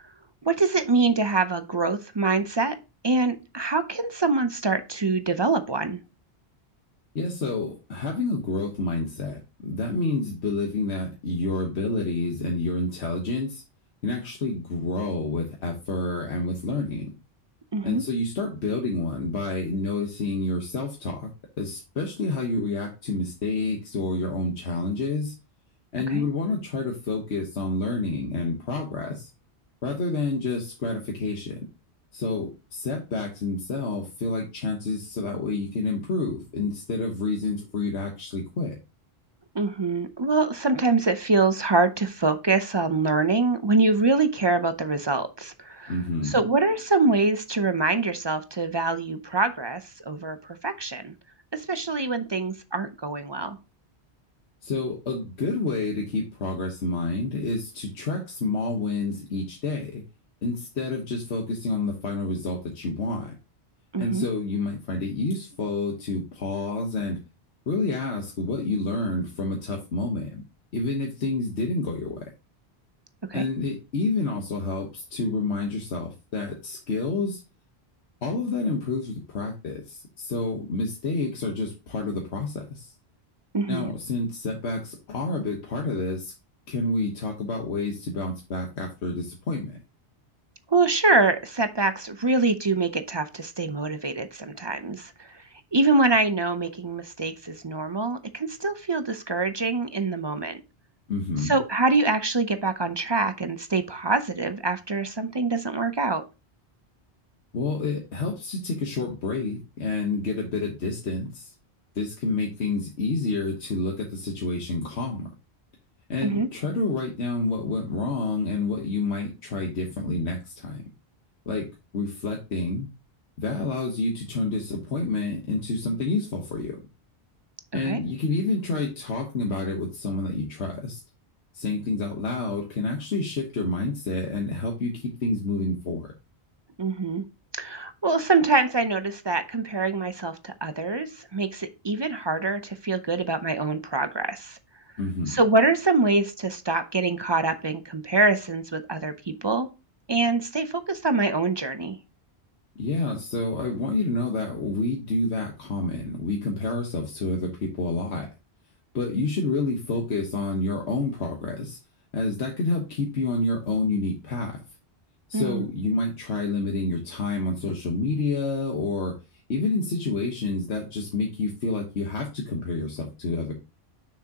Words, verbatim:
What does it mean to have a growth mindset? And how can someone start to develop one? Yeah, so having a growth mindset, that means believing that your abilities and your intelligence can actually grow with effort and with learning. And so hmm you start building one by noticing your self talk, especially how you react to mistakes or your own challenges. And you Okay. would want to try to focus on learning and progress rather than just gratification. So setbacks themselves feel like chances so that way you can improve instead of reasons for you to actually quit. hmm Well, sometimes it feels hard to focus on learning when you really care about the results. So, hmm what are some ways to remind yourself to value progress over perfection, especially when things aren't going well? So, a good way to keep progress in mind is to track small wins each day instead of just focusing on the final result that you want. And hmm so, you might find it useful to pause and really ask what you learned from a tough moment, even if things didn't go your way. Okay. And it even also helps to remind yourself that skills, all of that improves with practice. So, mistakes are just part of the process. Now, hmm since setbacks are a big part of this, can we talk about ways to bounce back after a disappointment? Well, sure, setbacks really do make it tough to stay motivated sometimes. Even when I know making mistakes is normal, it can still feel discouraging in the moment. So, hmm how do you actually get back on track and stay positive after something doesn't work out? Well, it helps to take a short break and get a bit of distance. This can make things easier to look at the situation calmer. And hmm try to write down what went wrong and what you might try differently next time. Like reflecting, that allows you to turn disappointment into something useful for you. And Okay. you can even try talking about it with someone that you trust. Saying things out loud can actually shift your mindset and help you keep things moving forward. hmm Well, sometimes I notice that comparing myself to others makes it even harder to feel good about my own progress. So, hmm what are some ways to stop getting caught up in comparisons with other people and stay focused on my own journey? Yeah, so I want you to know that we do that common. We compare ourselves to other people a lot. But you should really focus on your own progress, as that can help keep you on your own unique path. So Mm, you might try limiting your time on social media or even in situations that just make you feel like you have to compare yourself to other.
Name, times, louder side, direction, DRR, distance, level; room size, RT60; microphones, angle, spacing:
voice 1, 0.4-2.7 3.0-6.0 17.7-18.0 26.1-26.2 39.5-46.0 46.2-49.8 50.1-51.1 51.5-53.6 63.9-64.3 73.3-73.5 83.5-83.9 90.7-95.1 95.7-100.6 101.4-106.2 116.2-116.5 127.8-128.0 136.8-137.2 137.5-144.6 145.3-149.7 150.1-152.0 165.3-165.7, right 3 dB, 30° right, 10 dB, 0.5 m, -24 dB
voice 2, 7.1-13.6 14.0-17.1 17.8-21.3 21.6-25.3 25.9-29.3 29.8-31.6 32.1-38.7 45.9-46.4 54.6-60.0 60.4-63.3 64.0-67.2 67.7-70.4 70.7-72.2 73.3-77.4 78.2-82.9 83.7-86.3 86.7-89.8 101.1-101.6 107.5-111.5 111.9-115.3 116.1-120.8 121.5-121.7 121.9-122.9 123.4-126.8 127.7-131.0 131.5-136.1 145.0-145.4 152.7-158.3 158.9-161.8 162.1-164.6 165.3-169.1 169.5-173.5, left 3 dB, 85° left, 0 dB, 1.5 m, -28 dB
6.8 x 6.1 x 2.8 m, 0.27 s
omnidirectional pair, 1.1 m